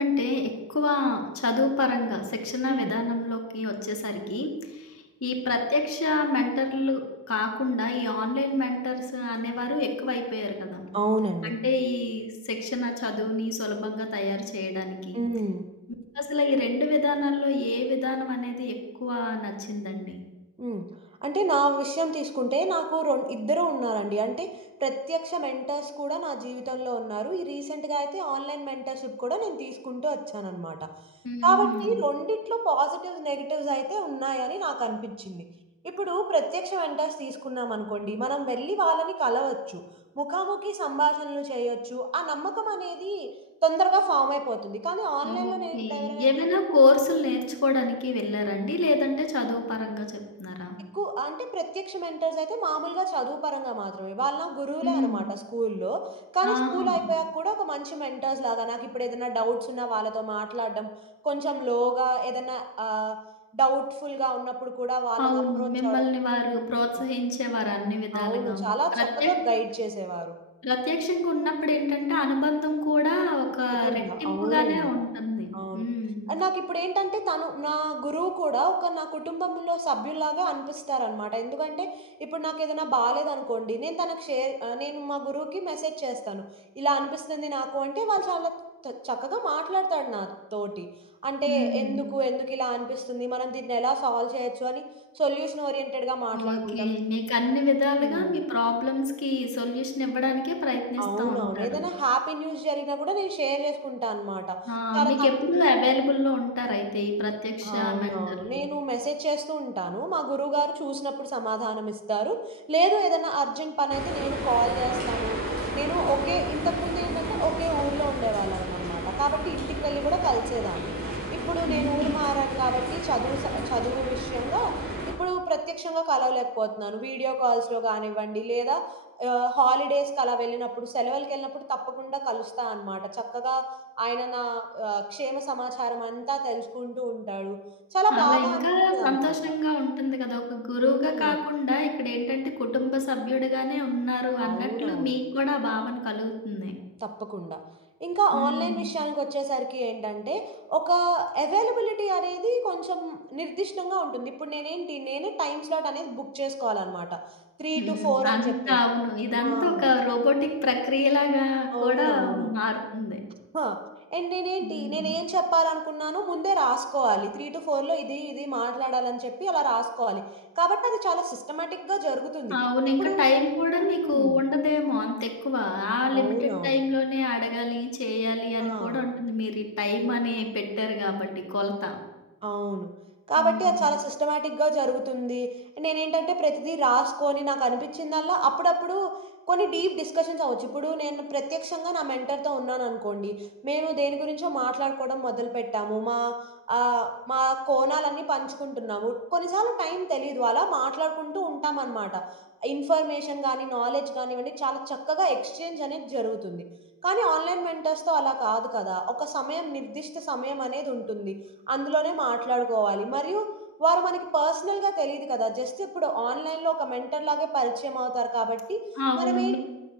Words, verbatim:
అంటే ఎక్కువ చదువు పరంగా శిక్షణ విధానంలోకి వచ్చేసరికి, ఈ ప్రత్యక్ష మెంటర్‌లు కాకుండా ఈ ఆన్‌లైన్ మెంటర్స్ అనేవారు ఎక్కువైపోయారు కదా! అవునండి. అంటే ఈ శిక్షణ చదువుని సులభంగా తయారు చేయడానికి. హ్మ్. మీకసల ఈ రెండు విధానాల్లో ఏ విధానం అనేది ఎక్కువ నచ్చిందండి? హ్మ్. అంటే నా విషయం తీసుకుంటే నాకు రొం ఇద్దరు ఉన్నారండి. అంటే ప్రత్యక్ష మెంటర్స్ కూడా నా జీవితంలో ఉన్నారు. ఈ రీసెంట్‌గా అయితే ఆన్‌లైన్ మెంటర్‌షిప్ కూడా నేను తీసుకుంటూ వచ్చాననమాట. కాబట్టి హుహు. రెండిట్లో పాజిటివ్స్, నెగెటివ్స్ అయితే ఉన్నాయని నాకనిపిచ్చింది. ఇప్పుడు ప్రత్యక్ష మెంటర్స్ తీసుకున్నామనుకోండి, మనం వెళ్లి వాళ్ళని కలవచ్చు. ముఖాముఖి సంభాషణలు చేయొచ్చు. ఆ నమ్మకం అనేది తొందరగా ఫార్మ్ అయిపోతుంది. కానీ ఆన్‌లైన్‌లో ఓకే. నేనిప్పుడు ఎవరైనా ఏమైనా కోర్సులు నేర్చుకోవడానికి వెళ్లారండి? లేదంటే చదువు పరంగా చెప్తున్నారా? ఎక్కువ అంటే ప్రత్యక్ష మెంటర్స్ అయితే మామూలుగా చదువు పరంగా మాత్రమే. వాళ్ళ నా గురువులే హ్మ్. అనమాట స్కూలులో. కానీ ఆహా! స్కూల్ అయిపోయాక కూడా ఒక మంచి మెంటర్స్ లాగా నాకిప్పుడు ఏదైనా డౌట్స్ ఉన్నా వాళ్ళతో మాట్లాడడం, కొంచెం లోగా ఏదన్నా ఆహ్, డౌట్‌ఫుల్‌గా ఉన్నప్పుడు కూడా వాళ్ళని అవును. అప్రోచ్ అవ్వడం. మిమ్మల్ని వారు ప్రోత్సహించేవారు అన్ని అవును. విధాలుగాను. చాలా చక్కగా ప్రత్యక్ గైడ్ చేసేవారు. ప్రత్యక్షంగా ఉన్నప్పుడేంటంటే అనుబంధం కూడా ఒక ఎక్కువుగా. రెట్టింపుగానే అవునండి. ఉంటుంది. అవును. హ్మ్. అండ్ నాకిప్పుడేంటంటే తను నా గురువు కూడా ఒక నా కుటుంబంలో సభ్యుల్లాగా అనిపిస్తారనమాట. ఎందుకంటే ఇప్పుడు నాకేదైనా బాలేదనుకోండి, నేను తనకి షేర్ ఆహ్, నేను మా గురువుకి మెసేజ్ చేస్తాను. ఇలా అనిపిస్తుంది నాకు అంటే వాళ్ళు చాలా త చక్కగా మాట్లాడతాడు నాతోటి. అంటే హ్మ్. ఎందుకు, ఎందుకిలా అనిపిస్తుంది, మనం దీన్నెలా సాల్వ్ చేయొచ్చు అని సొల్యూషన్ ఓరియెంటెడ్‌గా ఓకే. మాట్లాడుకుంటాం. మీకన్ని విధాలుగా హ్మ్. మీ ప్రాబ్లమ్స్‌కి సొల్యూషన్ ఇవ్వడానికే ప్రయత్నిస్తా అవునవును. ఉంటారు. ఏదైనా హ్యాపీ న్యూస్ జరిగినా కూడా నేను షేర్ చేసుకుంటా అనమాట. ఆ! చాలా తక్ మీకెప్పుడూ అవైలబుల్‌లో ఉంటారైతే ఈ ప్రత్యక్ష అవునవును. మెంటర్‌లు. నేను మెసేజ్ చేస్తూ ఉంటాను. మా గురువుగారు చూసినప్పుడు సమాధానం ఇస్తారు. లేదు ఏదైనా అర్జెంట్ పనైతే నేను కాల్ చేస్తాను. నేను ఒకే ఇంతకుముందేంటంటే ఒకే ఊర్లో ఉండేవాళ్ళమనమాట. కాబట్టి ఇంటికి వెళ్లి కూడా కలిసేదాన్ని. ఇప్పుడు నేను ఊరు హుహు. మారాను కాబట్టి చదువు స చదువు విషయంగా ఇప్పుడు ప్రత్యక్షంగా కలవలేకపోతున్నాను. వీడియో కాల్స్‌లో గానివ్వండి, లేదా ఆహ్, హాలిడేస్‌కి అలా వెళ్ళినప్పుడు, సెలవులకెళ్ళినప్పుడు తప్పకుండా కలుస్తా అనమాట. చక్కగా ఆయన నా ఆహ్, క్షేమ సమాచారం అంతా తెలుసుకుంటూ ఉంటాడు. చాలా అలా బాగా ఇంకా అనిపిస్తదనమాట. సంతోషంగా ఉంటుంది కదా! ఒక గురువుగా హ్మ్. కాకుండా ఇక్కడేంటంటే కుటుంబ సభ్యుడిగానే ఉన్నారు అన్నట్లు అవునవును. మీకు కూడా ఆ భావన కలుగుతుంది. తప్పకుండా. ఇంకా ఆన్‌లైన్ హ్మ్. విషయానికొచ్చేసరికి ఏంటంటే, ఒక అవైలబిలిటీ అనేది కొంచెం నిర్దిష్టంగా ఉంటుంది. ఇప్పుడు నేనేంటి, నేనే టైమ్ స్లాట్ అనేది బుక్ చేసుకోవాలనమాట. హ్మ్. మూడు నాలుగు అని అంతా చెప్పేసి. అవును. ఆ! ఇదంతా ఒక రోబోటిక్ ప్రక్రియలాగా కూడా అవునవును. మారుతుంది. ఆ! అండ్ నేనేంటి, హ్మ్. నేనేం చెప్పాలనుకున్నానో ముందే రాసుకోవాలి. మూడు నాలుగులో ఇది, ఇది మాట్లాడాలని చెప్పి అలా రాసుకోవాలి. కాబట్టి అది చాలా సిస్టమాటిక్‌గా జరుగుతుంది. అవును. ఇంకా ఇప్పుడు టైం కూడా మీకు హ్మ్. ఉండదేమో అంతెక్కువ. ఆ లిమిటెడ్ అవునవును. టైమ్‌లోనే అడగాలి, చేయాలి అని కూడా ఆ! ఉంటుంది. మీరు ఈ టైం అని పెట్టారు గాబట్టి కొలత. అవును. కాబట్టి అది చాలా హ్మ్. సిస్టమాటిక్‌గా జరుగుతుంది. నేనేంటంటే ప్రతిదీ రాసుకొని నాకనిపించిందల్లా అప్పుడప్పుడు కొన్ని డీప్ డిస్కషన్స్ అవ్వచ్చు. ఇప్పుడు నేను ప్రత్యక్షంగా నా మెంటర్‌తో ఉన్నాననుకోండి. మేము దేని గురించో మాట్లాడుకోవడం మొదలుపెట్టాము. మా ఆహ్, మా కోణాలన్నీ పంచుకుంటున్నాము. కొన్నిసార్లు టైం తెలీదు. అలా మాట్లాడుకుంటూ ఉంటామనమాట. ఇన్ఫర్మేషన్ గాని, నాలెడ్జ్ గానివ్వండి చాలా చక్కగా ఎక్స్‌చేంజ్ అనేది జరుగుతుంది. కానీ ఆన్‌లైన్ మెంటర్స్‌తో అలా కాదు కదా! ఒక సమయం నిర్దిష్ట సమయం అనేదుంటుంది. అందులోనే మాట్లాడుకోవాలి. మరియు వారు మనకి పర్సనల్‌గా తెలీదు కదా! జస్ట్ ఇప్పుడు ఆన్‌లైన్‌లో ఒక మెంటర్ లాగే పరిచయం అవుతారు కాబట్టి, అవును. మనమే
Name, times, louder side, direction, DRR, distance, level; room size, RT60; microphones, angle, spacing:
voice 1, 0.0-4.5 5.2-10.8 11.4-15.2 16.2-18.8 19.0-20.2 31.2-31.9 45.2-50.1 50.4-50.8 54.8-55.3 56.4-57.1 65.2-68.6 68.9-69.3 70.6-76.2 91.5-92.0 96.3-101.8 104.7-108.7 121.7-122.1 138.1-146.8 148.3-148.9 157.8-163.2 164.6-165.2 172.5-182.0 183.4-183.9 219.0-219.6, left 2 dB, 75° left, 4 dB, 1.8 m, -26 dB
voice 2, 10.9-11.5 15.1-15.6 20.6-20.9 21.2-24.5 24.8-30.8 31.4-35.4 35.8-39.8 40.2-43.3 43.6-46.3 50.9-56.0 56.3-60.9 61.2-63.2 63.5-66.1 68.1-68.9 69.2-70.3 73.8-74.9 75.5-75.9 76.3-81.9 82.2-86.4 86.8-88.5 88.8-90.9 91.2-94.9 95.1-96.9 97.8-98.3 101.0-104.6 104.9-105.3 107.6-115.4 115.7-120.9 121.3-124.7 125.1-128.8 129.2-133.6 134.0-137.6 137.9-139.3 140.8-141.4 144.4-145.1 147.0-147.6 148.0-150.4 150.7-157.2 157.6-158.8 159.4-159.8 161.7-162.5 163.5-163.8 164.1-170.2 170.6-172.6 173.0-173.2 173.8-174.4 176.1-176.8 178.6-179.1 182.4-182.9 183.3-185.5 185.8-189.1 189.5-196.4 196.7-202.2 202.6-206.6 207.0-211.4 211.7-213.5 213.8-218.8 219.1-219.6, right 3 dB, 25° right, 8 dB, 0.8 m, -27 dB
sound 1, 113.9-125.1, right 1 dB, 45° right, 2.5 m, -32 dB
12.5 x 6.3 x 8.2 m, 1.0 s
head